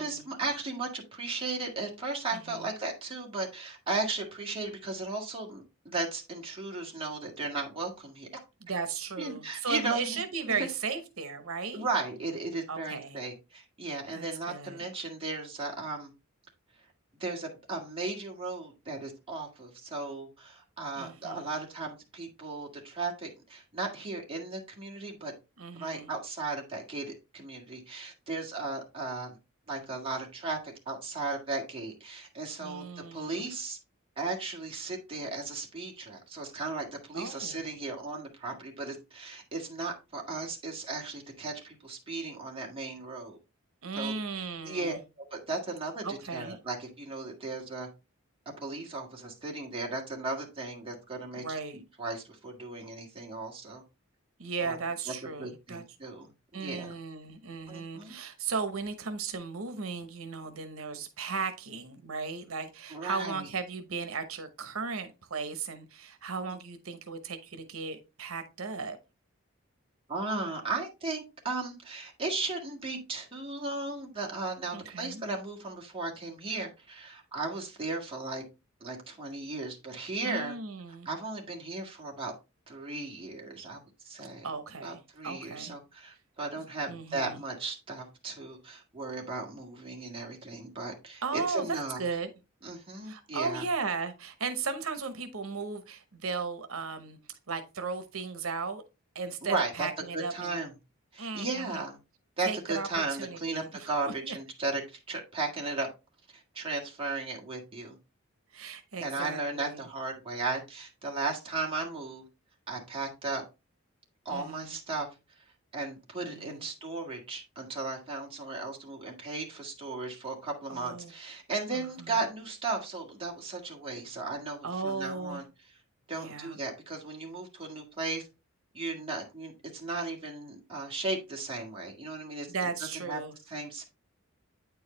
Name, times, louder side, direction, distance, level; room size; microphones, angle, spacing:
voice 1, 0.0-8.4 9.2-10.2 10.5-10.6 11.7-16.1 17.2-25.3 25.7-29.4 29.7-33.8 34.2-43.4 43.9-44.1 44.6-45.0 45.3-47.9 48.6-51.6 52.0-53.8 54.6-54.8 55.4-56.9 57.7-58.2 62.9-63.5 66.5-66.6 70.1-78.4 78.8-80.6 81.1-82.3 82.7-83.8 84.1-84.5 84.8-92.0 92.6-93.6 99.4-99.9 100.1-100.7 101.1-102.0 102.4-105.9 106.3-108.0 109.0-112.2 112.7-113.4 114.3-115.1 115.7-125.4 126.1-128.3 128.7-133.2 133.5-133.8, right 3 dB, 25° right, 1.8 m, -36 dB
voice 2, 8.6-11.9 12.7-13.2 14.1-14.8 20.9-21.5 25.6-26.1 32.6-33.5 37.1-37.6 43.8-45.0 46.0-46.6 51.4-51.8 54.4-55.8 56.5-69.0 74.7-75.2 80.2-81.1 84.4-85.8 86.8-87.4 91.2-92.3 93.0-98.8 99.1-100.6 101.2-101.8 102.4-102.9 103.2-104.4 108.5-109.8 114.3-114.7 116.2-116.6 120.7-121.1 121.7-122.1 124.6-125.4 126.1-126.6 132.5-133.3, right 4 dB, 85° right, 0.9 m, -36 dB
9.0 x 4.7 x 3.2 m
head